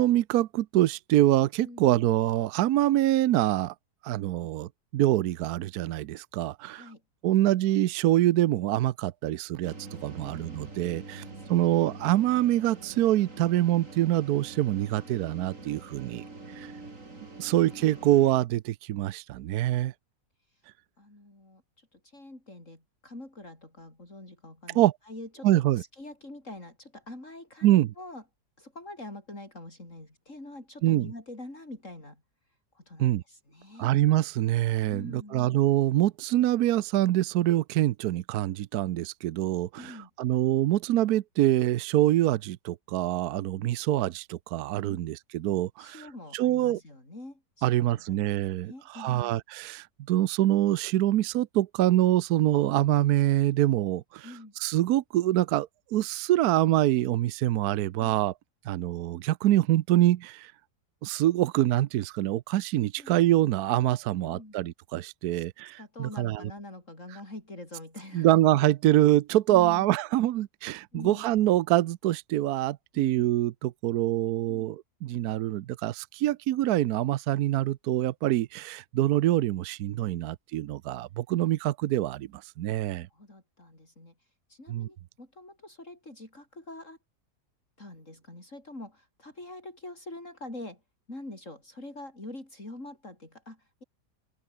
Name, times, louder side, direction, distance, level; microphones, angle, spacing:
voice 1, 0.0-3.7 4.0-6.8 7.2-9.7 10.0-16.2 16.5-16.7 17.4-19.9 24.7-24.9 25.4-25.8 27.6-27.9 30.8-31.1 33.0-33.2 33.8-46.0 46.3-46.8 47.6-54.3 54.6-58.3 58.7-60.5 61.0-66.4 68.1-83.1 84.7-84.9, right 14 dB, 70° right, 1.1 m, -25 dB
voice 2, 6.6-7.0 10.2-10.7 11.1-11.8 16.6-16.9 17.3-17.4 20.5-28.2 28.6-32.2 32.7-33.9 34.9-35.6 39.8-40.1 44.9-45.1 45.8-48.2 48.5-49.4 54.2-54.5 58.0-58.1 63.0-63.2 64.2-64.6 65.3-65.5 65.8-68.3 69.5-69.9 70.9-71.2 72.9-73.3 74.5-74.7 80.0-80.3 83.1-87.0 87.8-90.8 91.1-93.8, left 2 dB, 45° left, 7.6 m, -45 dB
sound 1, 9.6-18.5, right 3 dB, 50° right, 4.2 m, -45 dB
omnidirectional pair, 1.8 m